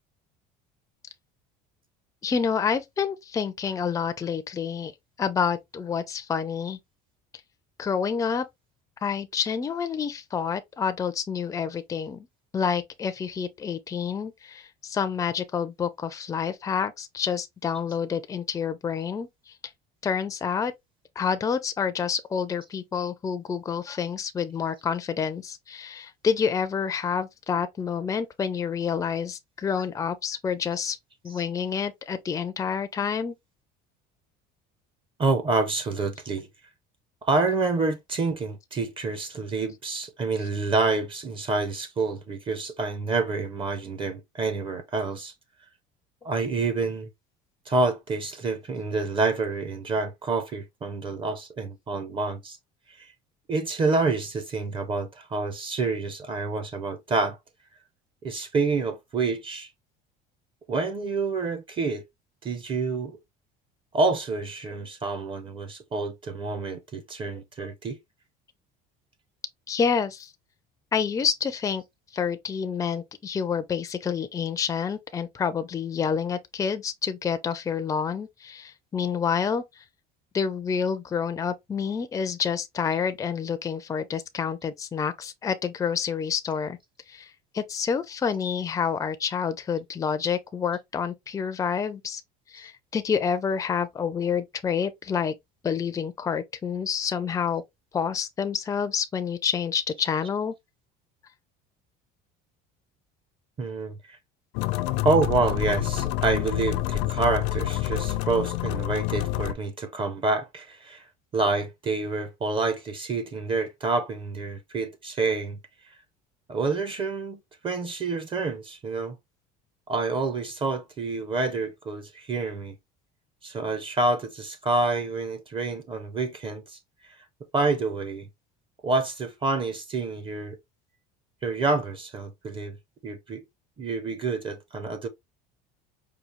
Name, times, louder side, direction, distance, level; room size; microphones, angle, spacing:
voice 1, 2.2-4.9 5.2-6.8 7.8-8.5 9.0-12.3 12.5-19.5 20.0-20.7 21.2-31.0 31.2-33.4 69.7-70.3 70.9-71.8 72.1-79.8 80.3-86.8 87.1-92.2 92.5-95.3 95.6-97.6 97.9-100.5, left 6 dB, 15° left, 0.4 m, -28 dB
voice 2, 35.2-36.5 37.2-45.3 46.2-47.1 47.7-52.6 53.0-53.1 53.5-57.4 58.2-59.7 60.7-62.1 62.4-63.2 63.9-68.0 103.6-104.2 105.0-111.0 111.3-115.6 116.5-117.4 117.6-119.2 119.9-122.8 123.4-126.8 127.5-128.3 128.8-130.6 131.4-132.8 133.0-133.4 133.8-135.1, right 3 dB, 25° right, 0.6 m, -28 dB
sound 1, 104.5-109.5, left 15 dB, 70° left, 0.4 m, -27 dB
4.9 x 2.3 x 3.0 m
cardioid pair, 140°, 20 cm